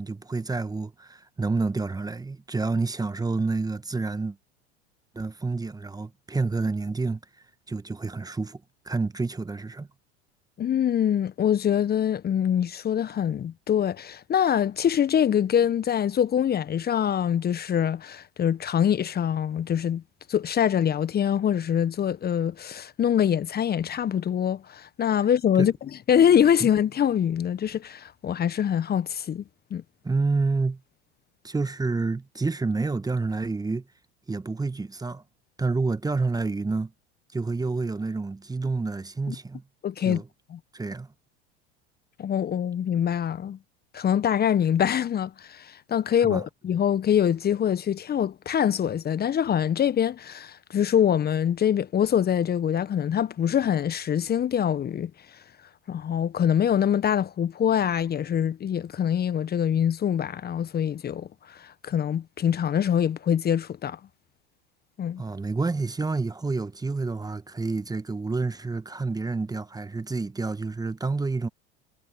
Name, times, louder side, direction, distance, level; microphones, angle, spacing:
voice 1, 0.0-4.4 5.1-7.2 7.7-9.9 25.6-25.7 26.6-26.7 30.0-30.8 31.4-33.9 34.3-35.2 35.6-36.9 37.3-39.6 40.0-40.3 40.7-41.1 46.2-46.4 65.2-71.5, right 3 dB, 10° right, 1.5 m, -28 dB
voice 2, 10.6-20.0 20.3-25.7 26.1-29.4 29.7-29.8 39.3-39.4 39.8-40.2 40.5-40.6 42.2-43.6 43.9-55.1 55.9-64.0 65.0-65.2, left 9 dB, 30° left, 1.4 m, -24 dB
figure-of-eight pair, 80°, 34 cm